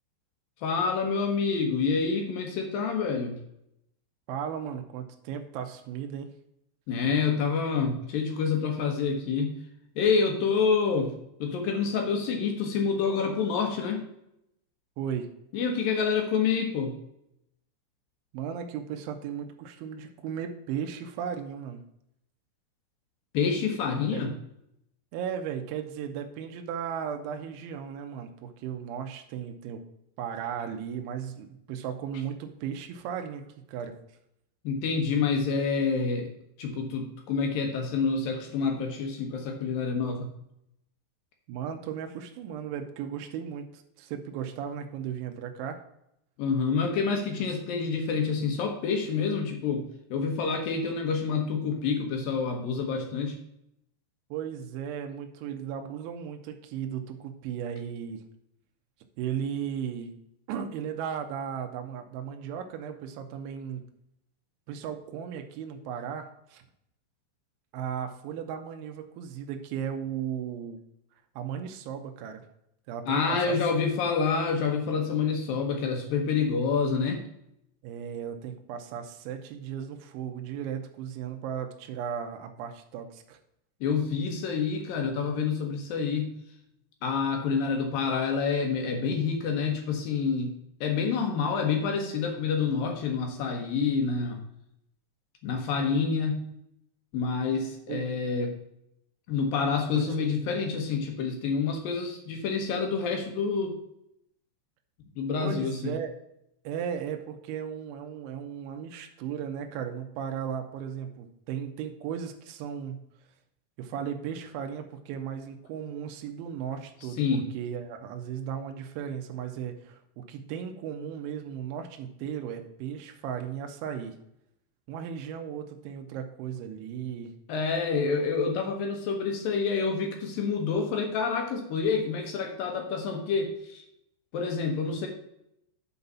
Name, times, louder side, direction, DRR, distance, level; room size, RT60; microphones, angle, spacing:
voice 1, 0.6-3.4 6.9-9.6 10.0-14.1 15.5-17.0 23.3-24.3 34.6-36.3 36.6-40.3 46.4-49.8 50.1-53.4 73.1-77.2 83.8-86.3 87.0-94.4 95.4-96.5 97.1-98.5 99.3-103.8 105.2-105.9 117.2-117.5 127.5-133.8 134.3-135.1, left 5 dB, 70° left, 3 dB, 2.3 m, -28 dB
voice 2, 4.3-6.3 15.0-15.3 18.3-21.8 24.1-24.2 25.1-29.8 30.2-33.4 33.7-33.9 41.5-45.8 54.3-58.2 59.2-60.1 60.5-63.8 64.7-66.6 67.7-70.8 71.4-72.4 72.9-73.8 77.8-83.4 97.9-98.1 99.9-100.3 105.4-106.1 106.6-113.0 113.8-124.2 124.9-127.3, right 8 dB, 85° right, 5 dB, 3.2 m, -36 dB
8.6 x 4.0 x 6.9 m, 0.78 s
omnidirectional pair, 5.3 m